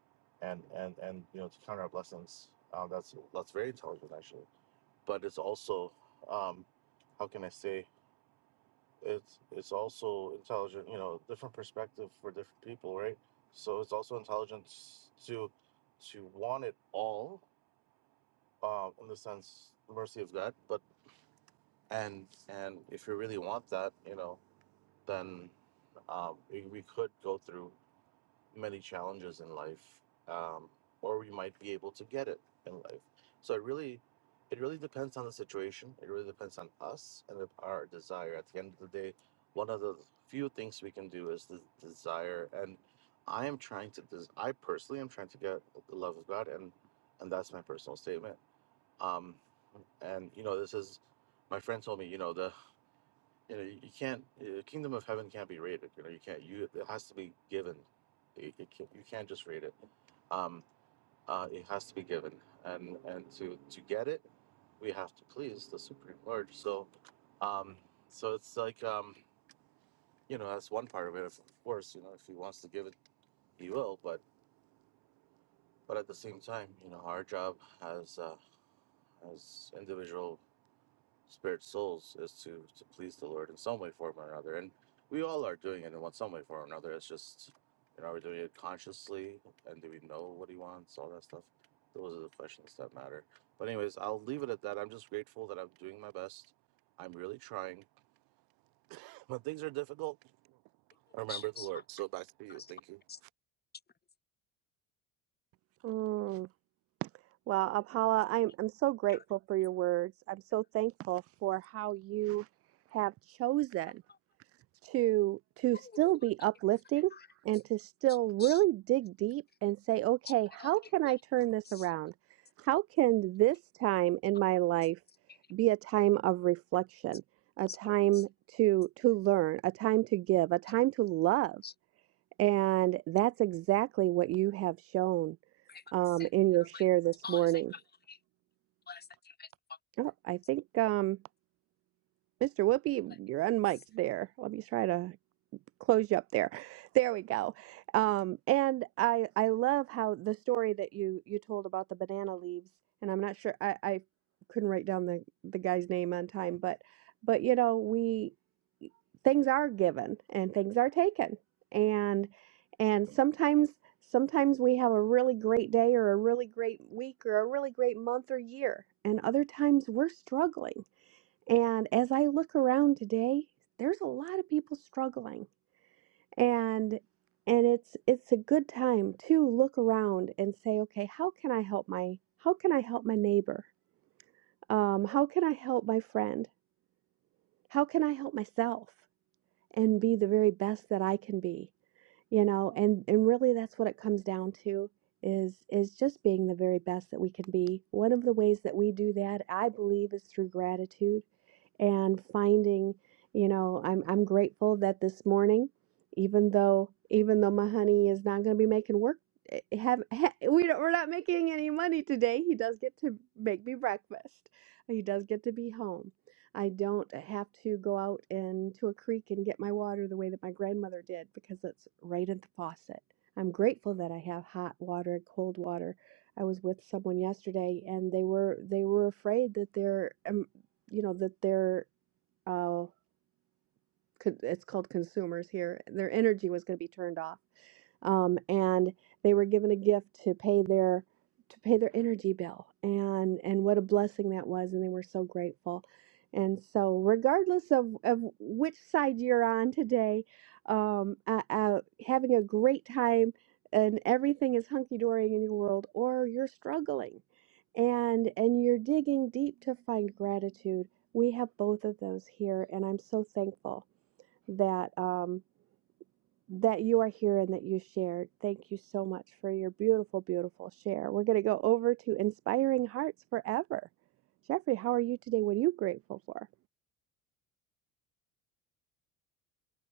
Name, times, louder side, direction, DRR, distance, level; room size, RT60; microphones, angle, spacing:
voice 1, 0.4-4.5 5.1-6.6 7.2-7.9 9.0-13.2 13.5-15.5 16.0-17.4 18.6-20.8 21.1-21.2 21.9-24.4 25.1-25.5 25.9-27.8 28.5-30.0 30.3-30.7 31.0-33.0 33.4-34.0 34.5-39.1 39.5-40.0 40.3-42.8 43.3-45.6 45.9-46.7 47.2-48.4 49.0-49.4 49.7-51.0 51.5-52.7 53.5-57.8 58.4-59.9 60.3-60.7 61.2-69.2 70.3-72.9 73.6-74.2 75.9-78.5 79.2-80.4 81.4-84.7 85.1-87.5 88.0-89.4 89.6-91.4 91.9-93.2 93.6-96.5 97.0-97.8 98.9-100.2 100.5-100.6 101.1-103.0, right 23 dB, 70° right, 3.9 m, -42 dB
voice 2, 101.3-101.7 102.5-102.7 103.1-103.2 109.1-109.2 113.8-114.2 115.7-116.3 117.1-117.3 118.4-118.6 120.2-121.1 121.6-121.9 125.3-125.4 127.7-127.8 128.1-128.2 131.6-131.7 135.7-136.9 137.2-138.2 138.9-139.8, left 5 dB, 25° left, 4.6 m, -47 dB
voice 3, 105.8-106.5 107.0-107.1 107.5-112.5 112.9-114.0 114.8-117.1 117.5-122.1 122.6-125.0 125.5-127.2 127.6-131.6 132.4-135.4 135.9-137.7 140.0-141.2 142.4-145.2 145.9-152.6 153.0-154.0 154.5-158.3 158.8-158.9 159.2-161.4 161.7-163.7 164.1-170.8 171.1-171.2 171.5-173.4 173.8-175.5 176.4-177.0 177.5-183.6 184.7-186.5 187.7-188.8 189.8-191.7 192.3-194.9 195.2-201.2 201.8-202.9 203.3-205.7 206.2-209.2 209.5-214.2 214.5-216.0 216.5-221.7 222.0-223.0 223.4-230.5 230.9-231.8 232.5-232.9 234.2-238.9 239.2-241.0 241.6-245.8 246.3-253.3 253.7-257.2 257.7-260.9 261.1-263.8 264.5-265.4 266.5-273.9 274.5-276.5, right 17 dB, 40° right, 0.4 m, -30 dB
open air
hypercardioid pair, 80°, 37 cm